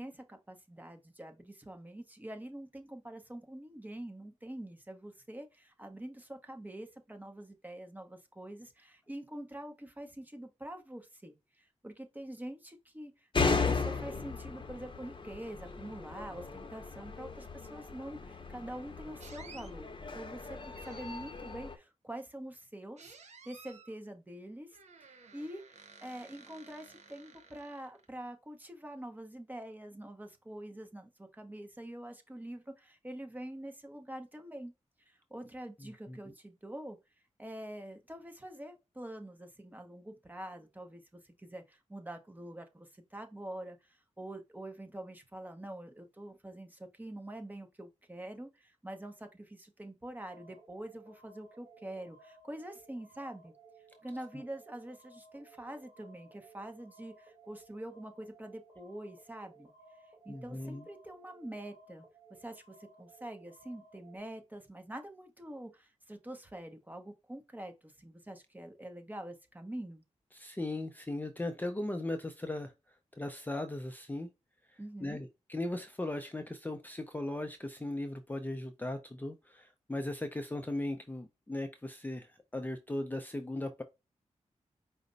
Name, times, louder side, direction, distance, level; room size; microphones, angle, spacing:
voice 1, 0.0-34.7 35.1-37.0 37.4-53.5 54.0-59.7 60.2-62.0 62.4-70.0 74.8-75.2, right 1 dB, 15° right, 0.9 m, -45 dB
sound 1, 13.3-21.8, left 4 dB, 40° left, 0.8 m, -36 dB
sound 2, 19.2-19.7 20.7-21.5 23.0-23.9 24.7-28.2, right 5 dB, 70° right, 0.8 m, -55 dB
voice 2, 35.8-36.3 54.3-54.4 60.3-60.9 70.3-74.3 74.7-83.8, left 1 dB, 15° left, 0.5 m, -38 dB
sound 3, 50.2-64.2, right 3 dB, 30° right, 2.8 m, -59 dB
4.9 x 2.1 x 3.9 m
wide cardioid pair, 75°, 12 cm